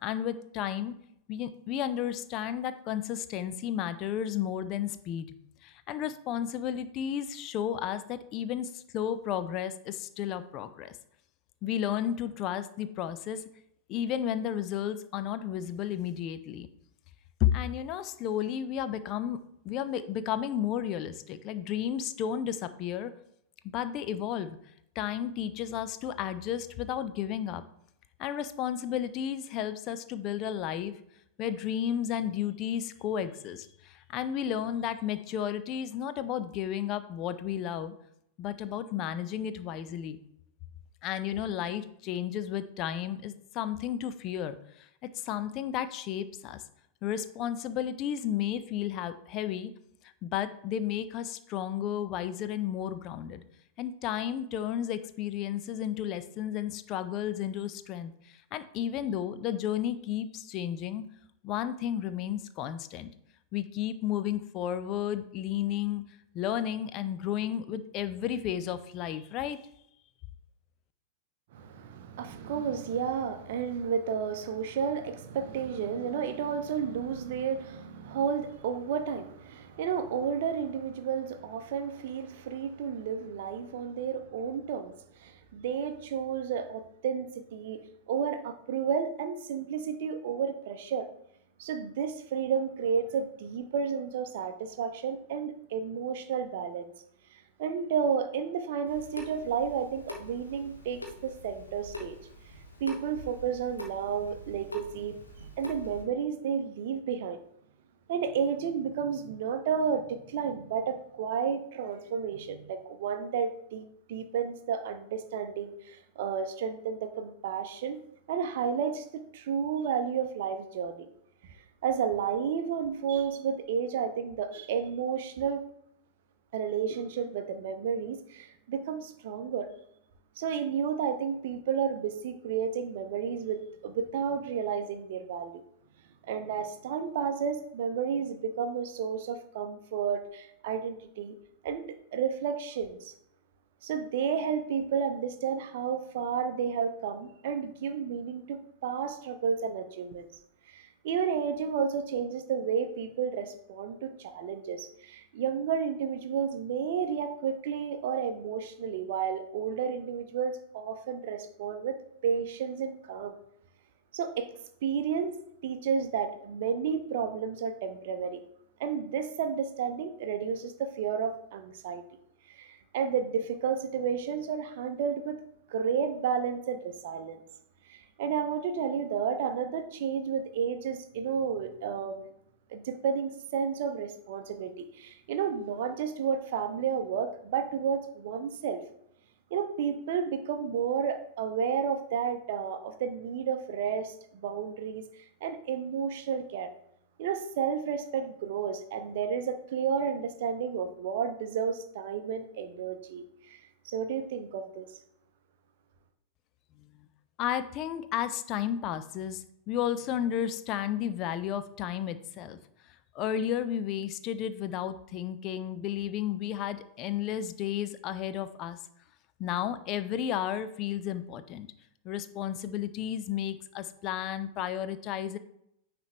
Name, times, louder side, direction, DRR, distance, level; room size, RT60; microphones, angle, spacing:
voice 1, 0.0-1.0 1.3-5.3 5.6-10.9 11.6-13.4 13.9-16.7 17.4-19.4 19.6-23.1 23.6-24.6 25.0-27.6 28.2-30.9 31.4-37.9 38.4-40.2 41.0-44.9 45.1-46.6 47.0-49.7 50.2-53.4 53.8-58.1 58.5-61.0 61.4-63.1 63.5-66.0 66.3-69.6 207.4-212.6 213.1-218.8 219.4-221.7 222.0-225.4, left 10 dB, 40° left, 12 dB, 0.4 m, -33 dB
voice 2, 71.5-84.9 85.2-91.1 91.6-96.9 97.3-102.2 102.8-105.1 105.6-107.4 108.1-118.0 118.3-121.1 121.8-125.6 126.5-129.7 130.4-135.6 136.2-141.3 141.6-143.1 143.8-150.3 150.7-163.4 164.1-164.6 164.8-165.3 165.6-168.4 168.8-172.0 172.5-175.4 175.7-177.4 177.9-182.3 182.7-188.8 189.5-195.1 195.4-196.7 197.2-203.6 203.8-204.9, right 7 dB, 55° right, 9 dB, 0.6 m, -32 dB
Water tap faucet / Sink (filling or washing) / Drip, 98.9-106.0, left 1 dB, 80° left, 0.9 m, -45 dB
9.2 x 3.4 x 3.0 m, 0.74 s
figure-of-eight pair, 90°, 0 cm